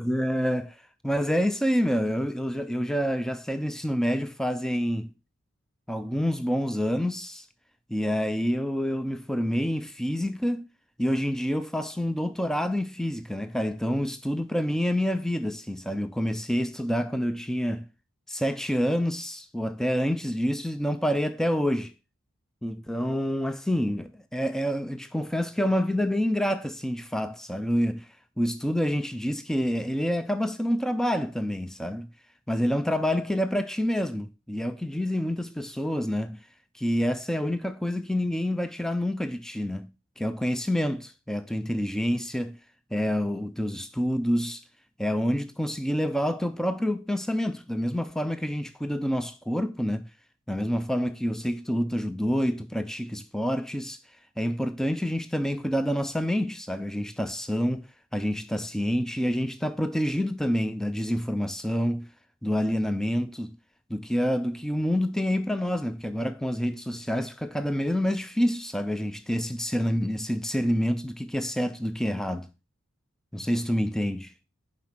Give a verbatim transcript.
É, mas é isso aí, meu. Eu, eu já, eu já, já saí do ensino médio fazem alguns bons anos, e aí eu, eu me formei em física, e hoje em dia eu faço um doutorado em física, né, cara? Então, o estudo para mim é a minha vida, assim, sabe? Eu comecei a estudar quando eu tinha sete anos, ou até antes disso, e não parei até hoje. Então, assim, é, é- eu te confesso que é uma vida bem ingrata, assim, de fato, sabe? O, o estudo, a gente diz que ele acaba sendo um trabalho também, sabe? Mas ele é um trabalho que ele é para ti mesmo. E é o que dizem muitas pessoas, né? Que essa é a única coisa que ninguém vai tirar nunca de ti, né? Que é o conhecimento, é a tua inteligência, é o- os teus estudos, é onde tu conseguir levar o teu próprio pensamento. Da mesma forma que a gente cuida do nosso corpo, né? Da mesma forma que eu sei que tu luta judô e tu pratica esportes, é importante a gente também cuidar da nossa mente, sabe? A gente tá são, a gente tá ciente e a gente tá protegido também da desinformação, do alienamento, do que, a, do que o mundo tem aí para nós, né? Porque agora com as redes sociais fica cada vez mais difícil, sabe? A gente ter esse discerni- esse discernimento do que que é certo e do que é errado. Não sei se tu me entende.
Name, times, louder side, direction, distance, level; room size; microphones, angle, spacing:
voice 1, 0.0-5.1 5.9-7.5 7.9-10.7 11.0-17.9 18.3-21.9 22.6-28.1 28.4-32.1 32.5-36.4 36.7-39.9 40.2-42.6 42.9-44.6 45.0-50.1 50.5-54.0 54.4-57.9 58.1-62.1 62.4-63.5 63.9-72.5 73.3-74.3, equal, ahead, 0.4 m, -27 dB
7.2 x 5.2 x 5.8 m
head